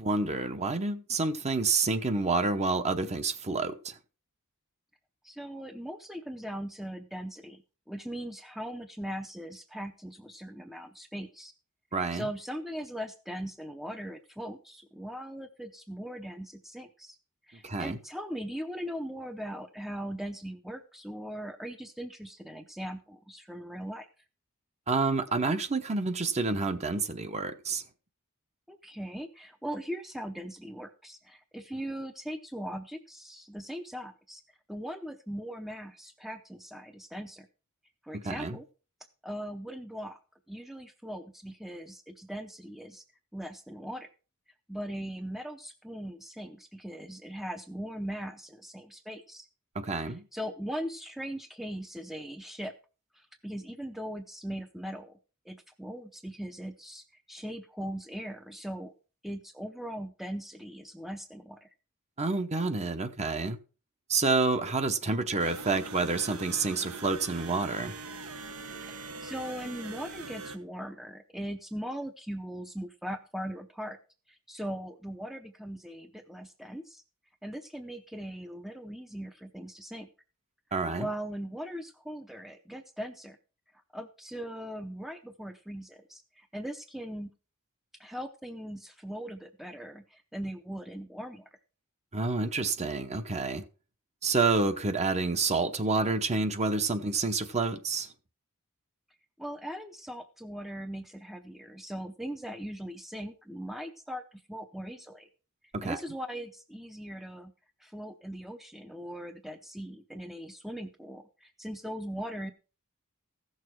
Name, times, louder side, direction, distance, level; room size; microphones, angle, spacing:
voice 1, 0.0-3.9 11.9-12.3 17.6-18.0 24.9-27.8 38.2-38.6 49.7-50.2 62.2-63.6 64.1-67.9 80.7-81.1 92.1-93.6 94.2-98.1 105.7-106.0, right 3 dB, 30° right, 0.9 m, -28 dB
voice 2, 5.2-11.5 12.1-17.2 17.5-24.1 28.7-34.4 34.7-37.5 38.0-38.6 39.2-40.2 40.5-43.0 43.3-44.1 44.7-49.5 50.1-52.7 53.1-55.2 55.5-58.9 59.2-61.7 69.2-74.0 74.3-77.0 77.4-80.1 81.0-83.4 83.9-87.3 88.0-91.5 99.4-105.3 105.8-107.5 107.8-112.5, equal, ahead, 0.6 m, -40 dB
sound 1, 65.4-70.6, right 3 dB, 80° right, 1.2 m, -42 dB
15.0 x 6.7 x 4.6 m
head